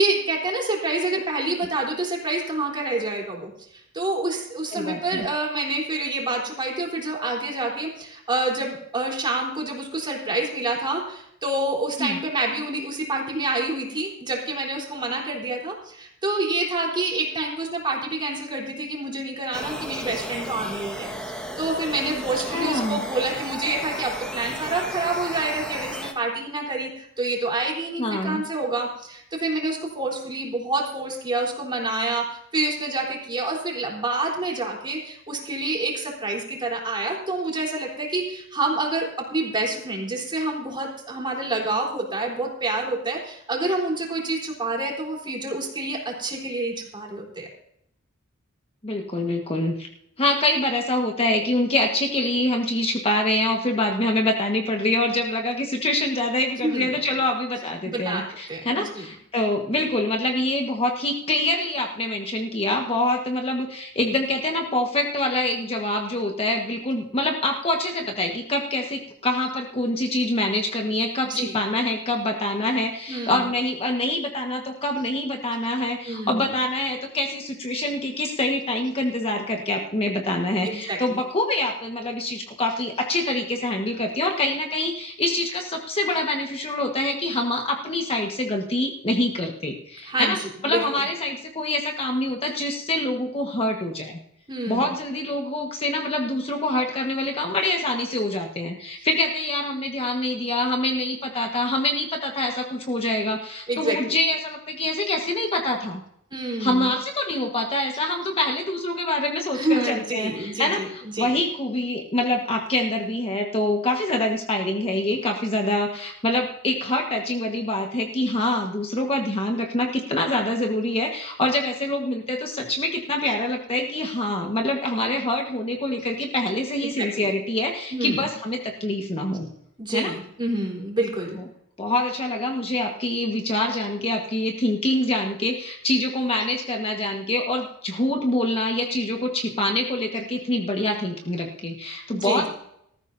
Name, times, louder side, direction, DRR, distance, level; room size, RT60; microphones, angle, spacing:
voice 1, 0.0-47.5 56.6-56.9 57.8-59.0 71.3-71.6 73.1-73.5 76.0-76.6 80.6-81.2 90.0-91.1 94.5-94.9 103.7-104.0 106.3-106.9 109.5-110.9 111.1-111.3 126.8-127.3 127.9-128.3 129.8-131.4 142.1-142.4, right 2 dB, 25° right, -1 dB, 3.8 m, -27 dB
voice 2, 4.7-5.3 12.0-12.2 22.4-23.0 28.0-28.4 48.8-49.9 50.2-90.4 90.6-94.2 94.7-106.0 106.6-129.5 129.9-130.1 131.4-131.5 131.8-142.5, left 1 dB, 30° left, 2 dB, 1.4 m, -25 dB
sound 1, 19.5-26.1, equal, 5° left, 1.4 m, -34 dB
19.0 x 14.0 x 2.7 m, 0.73 s
head